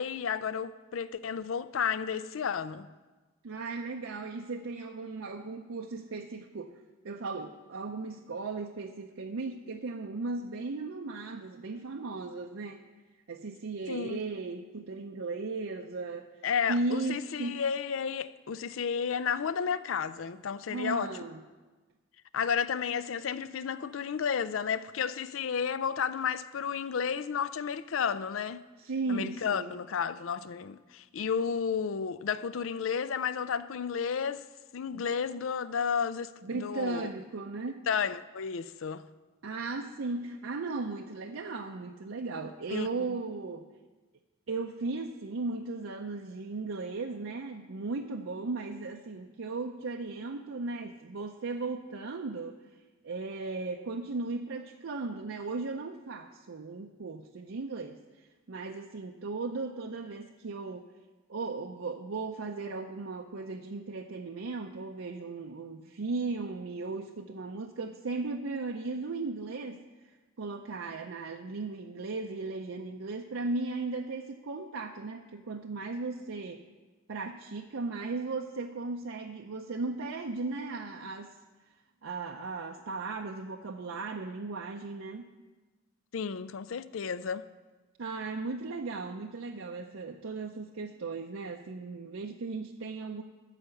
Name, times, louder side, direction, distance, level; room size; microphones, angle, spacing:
voice 1, 0.0-2.9 13.9-14.2 16.4-21.1 22.3-28.6 29.1-34.4 34.7-37.1 37.9-39.1 42.7-43.2 86.1-87.5, left 6 dB, 80° left, 0.5 m, -32 dB
voice 2, 3.4-12.8 13.3-16.4 16.7-17.6 20.7-21.4 28.8-29.7 34.9-35.1 36.4-37.8 39.4-43.7 44.5-52.6 53.0-60.9 61.3-69.8 70.4-76.6 77.1-81.4 82.0-85.3 88.0-93.2, right 3 dB, 85° right, 0.6 m, -36 dB
13.5 x 4.9 x 7.8 m
head